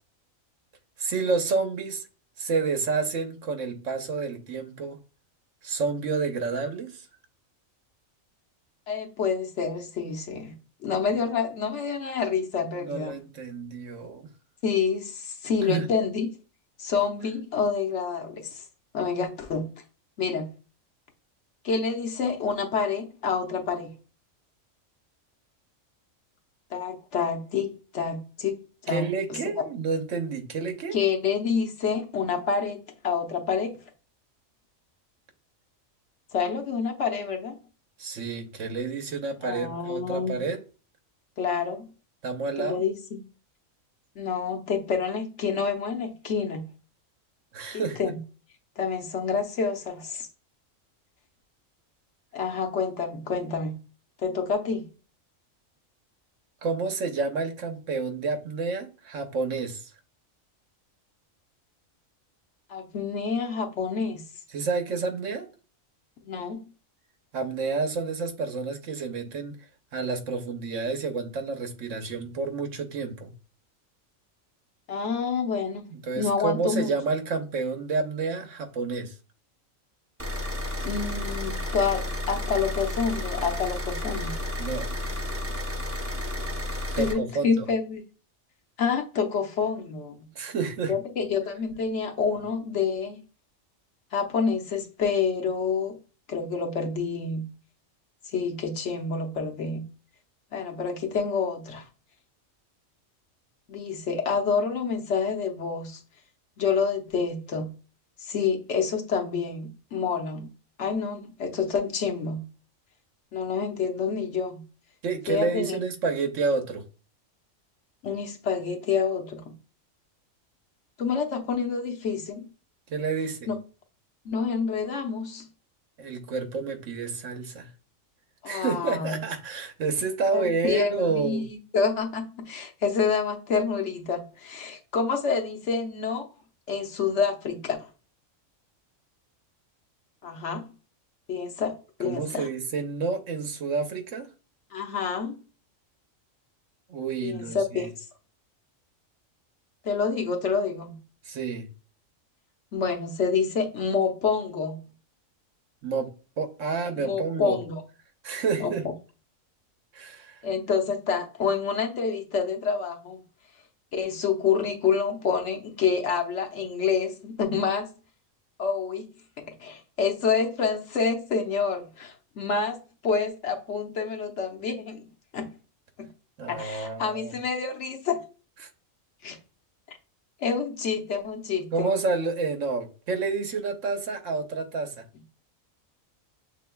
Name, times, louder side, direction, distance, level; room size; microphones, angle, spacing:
voice 1, 1.0-2.0 2.4-5.0 5.6-7.0 12.8-14.3 15.6-15.9 28.9-31.0 38.0-40.6 42.2-42.8 47.5-48.1 56.6-59.8 64.5-65.5 67.3-69.5 69.9-73.3 75.9-79.1 84.6-84.9 87.0-87.6 90.3-90.9 115.0-116.8 122.9-123.5 126.0-127.7 128.5-131.4 142.0-144.3 146.9-147.9 151.2-151.7 155.8-156.1 156.4-157.6 158.2-158.9 159.9-160.4 176.4-177.3 181.7-185.0, right 4 dB, 70° right, 1.2 m, -29 dB
voice 2, 8.9-10.5 10.8-13.2 14.6-16.3 16.8-18.6 18.9-19.7 20.2-20.5 21.6-23.9 26.7-29.4 30.9-33.8 36.3-37.6 39.4-40.4 41.4-41.9 42.6-43.2 44.2-46.6 47.7-48.2 48.8-50.3 52.3-53.8 54.2-54.9 62.7-64.2 66.2-66.6 74.9-75.8 76.2-76.9 80.8-82.0 82.3-84.4 86.9-88.0 88.8-90.3 90.9-93.2 94.1-96.0 96.3-97.5 98.2-99.8 100.5-101.8 103.7-106.0 106.6-107.7 108.2-110.5 110.8-112.5 113.3-114.6 115.3-115.8 118.0-119.5 121.0-122.5 123.5-123.6 124.2-125.5 128.4-129.2 130.3-136.3 136.7-137.9 140.2-140.7 141.3-141.7 142.0-142.5 144.7-145.4 147.2-147.9 149.8-151.0 152.7-154.8 157.0-157.8 158.6-158.7 160.4-163.2 163.9-167.9 168.6-169.0 169.6-175.1 175.3-175.5 176.0-176.1 176.5-178.2 179.2-179.4 179.9-180.0 180.4-181.9, left 5 dB, 65° left, 1.1 m, -28 dB
sound 1, 80.2-87.1, left 1 dB, 20° right, 0.4 m, -32 dB
6.6 x 3.3 x 2.2 m
omnidirectional pair, 1.4 m